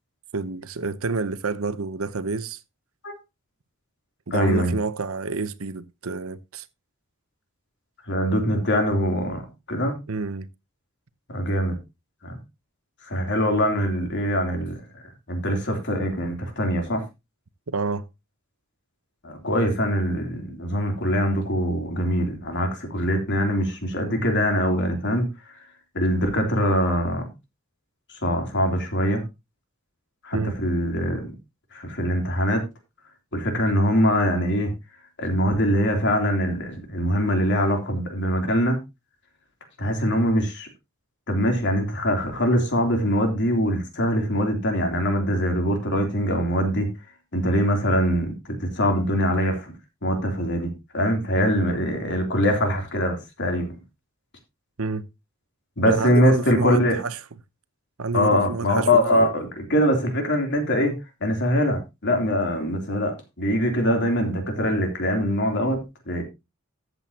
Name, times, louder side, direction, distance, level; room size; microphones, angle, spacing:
voice 1, 0.3-2.6 4.3-6.6 10.1-10.5 17.7-18.1 30.3-30.5 54.8-55.1 55.8-57.1 58.0-59.3, right 4 dB, 75° right, 0.9 m, -28 dB
voice 2, 4.3-4.8 8.1-10.0 11.3-11.8 12.2-12.4 13.0-17.0 19.2-25.6 25.9-27.3 28.1-29.2 30.2-31.3 31.7-32.6 33.3-34.7 35.2-38.8 39.8-40.7 41.3-46.9 47.3-49.7 50.0-53.8 55.8-57.0 58.1-60.9 61.2-66.2, equal, 55° left, 3.2 m, -23 dB
14.0 x 8.1 x 2.9 m
head